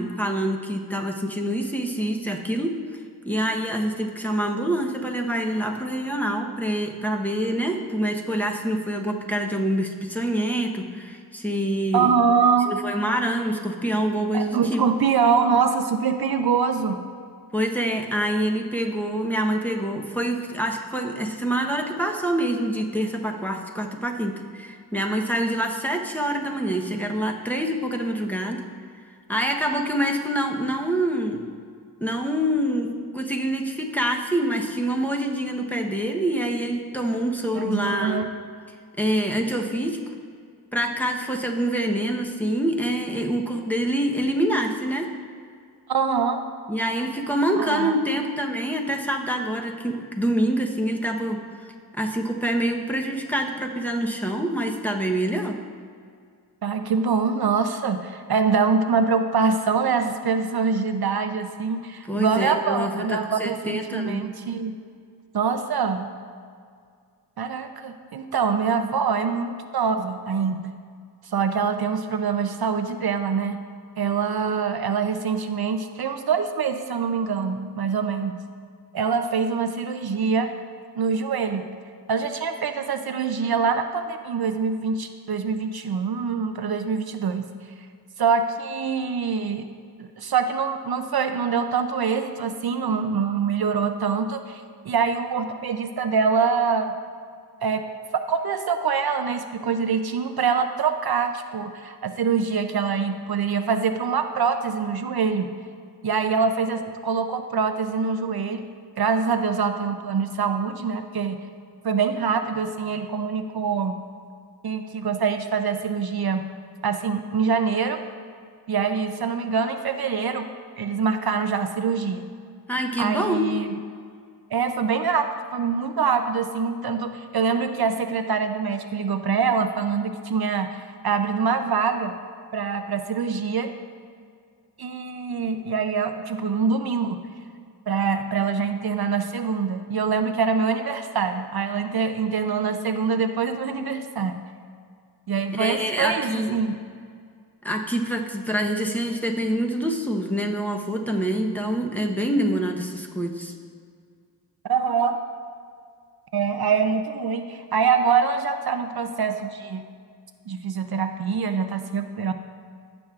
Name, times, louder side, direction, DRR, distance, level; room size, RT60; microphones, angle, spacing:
voice 1, 0.0-2.7 3.2-12.1 12.7-14.8 17.5-28.6 29.3-31.4 32.0-32.9 33.1-38.2 39.0-40.0 40.7-45.1 46.7-55.6 62.1-64.2 122.7-123.5 145.6-146.5 147.6-153.5, right 1 dB, 5° left, 1 dB, 0.8 m, -26 dB
voice 2, 11.9-12.7 14.3-17.1 37.5-38.3 45.9-46.4 47.6-48.0 56.6-64.8 65.3-66.1 67.4-70.7 71.2-73.6 74.0-78.4 78.9-80.5 81.0-81.7 82.1-87.5 88.2-89.7 90.0-96.9 97.6-97.8 98.3-105.5 106.0-108.6 109.0-111.4 111.8-113.9 114.6-116.5 116.8-118.0 118.7-120.5 120.8-122.2 123.0-123.7 124.5-125.2 125.5-132.1 132.5-133.7 134.8-137.2 137.9-144.4 145.3-146.8 154.7-155.2 156.3-159.9 160.5-162.3, right 5 dB, 65° right, 8 dB, 0.5 m, -24 dB
16.0 x 6.1 x 2.4 m, 2.1 s
wide cardioid pair, 65°, 41 cm